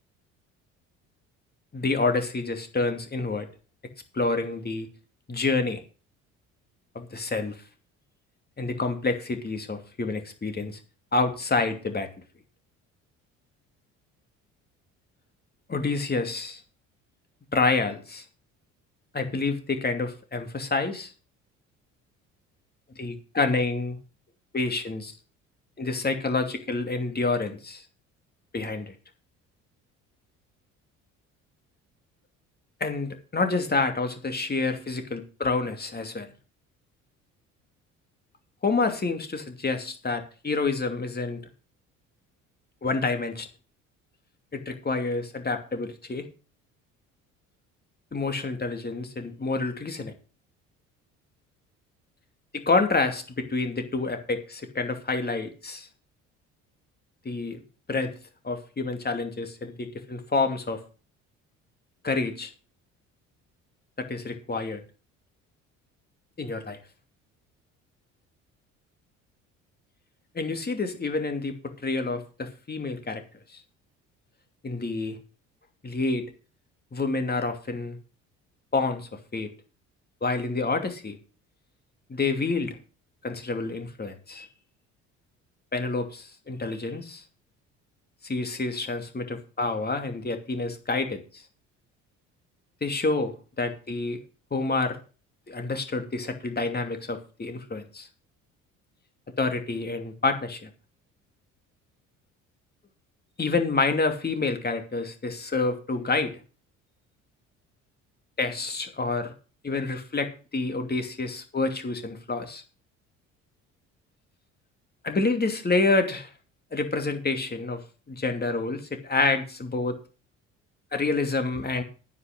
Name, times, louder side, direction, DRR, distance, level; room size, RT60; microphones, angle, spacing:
voice 1, 1.7-3.5 4.1-4.9 5.3-5.8 6.9-7.6 8.6-10.8 11.1-12.1 15.7-16.6 17.5-18.2 19.1-21.1 23.0-24.0 24.5-25.1 25.8-27.8 28.5-28.9 32.8-36.3 38.6-41.4 42.8-43.5 44.5-46.3 48.1-50.1 52.5-55.9 57.2-57.6 57.9-58.1 58.4-60.8 62.0-62.5 64.0-64.8 66.4-66.8 70.3-73.2 73.5-73.6 74.6-75.2 75.8-76.3 76.9-78.0 78.7-79.5 80.2-81.2 82.1-82.8 83.2-84.5 85.7-87.2 88.2-91.4 92.8-94.2 94.5-95.0 95.5-98.1 99.4-100.7 103.4-106.4 108.4-109.3 109.6-112.6 115.0-116.3 116.7-117.8 118.1-120.0 120.9-121.8, left 3 dB, 25° left, 6 dB, 2.7 m, -28 dB
9.6 x 8.4 x 6.6 m, 0.36 s
hypercardioid pair, 55°, 38 cm